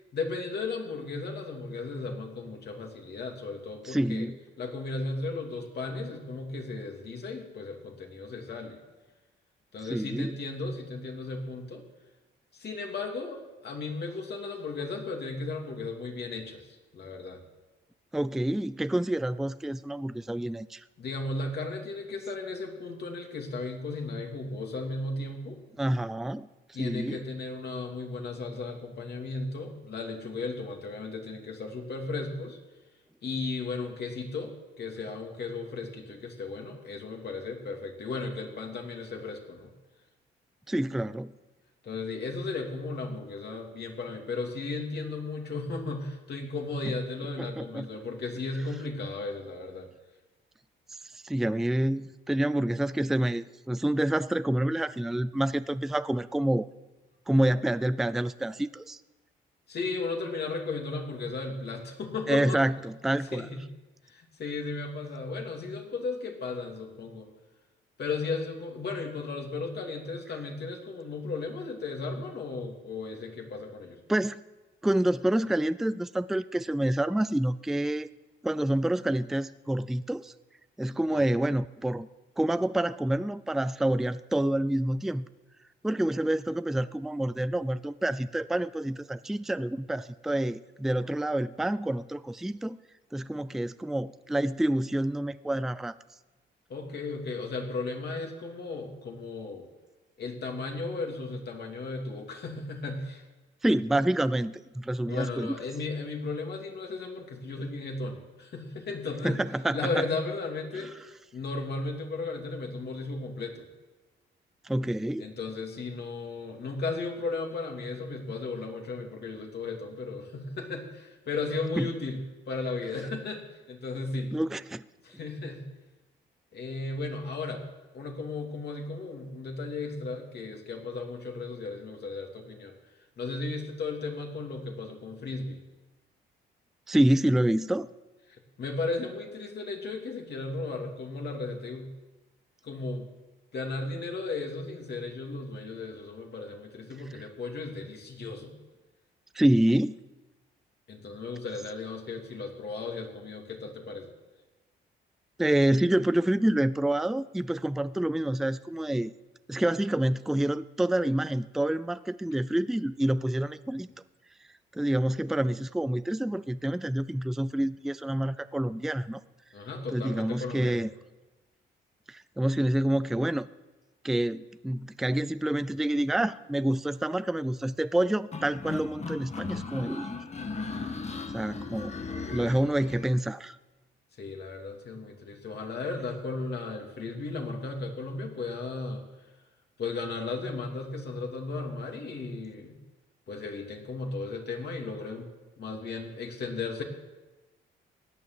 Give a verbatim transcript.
Dependiendo de la hamburguesa, las hamburguesas se desarman con mucha facilidad, sobre todo Sí, porque la combinación entre los dos panes es como que se desliza y pues el contenido se sale. Entonces sí te sí. entiendo, sí te entiendo ese punto. Sin embargo, a mí me gustan las hamburguesas, pero tienen que ser hamburguesas muy bien hechas, la verdad. Ok, ¿y qué consideras vos que es una hamburguesa bien hecha? Digamos, la carne tiene que estar en ese punto en el que está bien cocinada y jugosa al mismo tiempo. Ajá, Tiene que sí, tener una muy buena salsa de acompañamiento. La lechuga y el tomate obviamente tienen que estar súper frescos. Y bueno, un quesito, que sea un queso fresquito y que esté bueno, eso me parece perfecto. Y bueno, y que el pan también esté fresco, ¿no? sí, claro. Entonces, sí, eso sería como la hamburguesa bien para mí. Pero sí entiendo mucho tu incomodidad de lo de la combinación, porque sí es complicado a veces, la verdad. Sí, a mí eh, tenía hamburguesas que se me... Es un desastre comérmelas, al final más que todo empiezo a comer como, como de, a peda- del peda- de los pedacitos. Sí, uno termina recogiendo la hamburguesa del plato. Exacto, tal cual. Sí, sí, sí me ha pasado. Bueno, sí son cosas que pasan, supongo. Pero si haces, un- bueno, y contra los perros calientes también tienes como un problema, ¿se te desarman o, o ese qué pasa con ellos? Pues con los perros calientes no es tanto el que se me desarma, sino que cuando son perros calientes gorditos, es como de, bueno, por, ¿cómo hago para comerlo? Para saborear todo al mismo tiempo. Porque muchas veces tengo que empezar como a morder, no, muerdo un pedacito de pan y un pedacito de salchicha, luego un pedacito de, del otro lado del pan con otro cosito. Entonces como que es como la distribución no me cuadra a ratos. Ok, ok, o sea, el problema es como, como el tamaño versus el tamaño de tu boca. Sí, básicamente, en resumidas Bueno, no, en mi, cuentas. en mi problema sí no es ese porque es que yo soy bien jetón. Entonces, la verdad, personalmente, normalmente a un perro caliente le meto un mordisco completo. Ok, Entonces, sí, no, nunca ha sido un problema para mí eso. Mi esposa se burla mucho de mí porque yo soy todo jetón, pero, pero ha sido muy útil para la vida. Entonces, sí. ok. Eh, bueno, ahora, uno como, como así como un detalle extra que es que ha pasado mucho en redes sociales y me gustaría dar tu opinión. No sé si viste todo el tema con lo que pasó con Frisbee. Sí, sí lo he visto. Me parece muy triste el hecho de que se quieran robar como la receta y como ganar dinero de eso sin ser ellos los dueños de eso. Eso me parece muy triste porque ese pollo es delicioso. Sí. Entonces me gustaría saber, digamos, que si lo has probado, si has comido, ¿qué tal te parece? Eh, sí, yo el pollo frisbee lo he probado y pues comparto lo mismo, o sea, es como de, es que básicamente cogieron toda la imagen, todo el marketing de frisbee y lo pusieron igualito. Entonces digamos que para mí eso es como muy triste porque tengo entendido que incluso frisbee es una marca colombiana, ¿no? Ajá, Entonces totalmente digamos colombiano. que, digamos que uno dice como que bueno, que, que alguien simplemente llegue y diga, ah, me gustó esta marca, me gustó este pollo, tal cual lo monto en España, es como, de, uy, o sea, como lo deja uno de qué pensar. Sí, la verdad sí es muy triste. Ojalá de verdad con la, el frisbee, la marca de acá de Colombia, pueda pues ganar las demandas que están tratando de armar y pues eviten como todo ese tema y logren más bien extenderse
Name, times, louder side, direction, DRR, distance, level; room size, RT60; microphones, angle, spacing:
voice 1, 0.1-4.3 4.6-8.8 9.7-11.8 12.5-16.7 16.9-17.4 21.0-25.6 26.7-32.6 33.2-39.7 41.8-49.9 59.7-62.6 63.3-63.6 64.1-67.3 68.0-74.0 81.1-81.3 96.7-99.7 100.2-103.2 105.0-109.4 109.7-110.9 111.3-113.7 115.2-124.3 125.0-125.6 126.5-127.6 127.9-132.7 133.2-135.6 138.3-141.9 142.6-143.1 143.5-148.6 150.9-154.1 169.5-170.8 184.2-189.0 189.8-192.8 193.3-195.3 195.6-196.8, left 3 dB, 55° left, 2 dB, 2.8 m, -35 dB
voice 2, 3.8-4.3 9.9-10.3 18.1-20.8 25.8-26.5 26.8-27.2 40.7-41.3 46.9-47.0 47.4-47.9 50.9-56.7 57.3-59.0 62.3-63.5 74.1-74.4 74.8-78.1 78.4-80.3 80.8-82.1 82.4-85.3 85.8-92.8 93.1-95.9 103.6-105.6 109.2-110.1 114.6-115.3 121.8-121.9 124.3-124.8 136.9-137.9 147.1-147.2 149.3-150.0 155.4-159.1 159.5-163.9 164.7-169.2 169.9-170.9 172.1-173.5 174.0-180.2 181.3-182.0 182.3-183.6, right 1 dB, ahead, 15 dB, 0.4 m, -28 dB
sound 1, 178.3-183.1, left 4 dB, 35° left, 1.4 m, -37 dB
17.0 x 9.4 x 7.8 m, 1.2 s
cardioid pair, 90°, 20 cm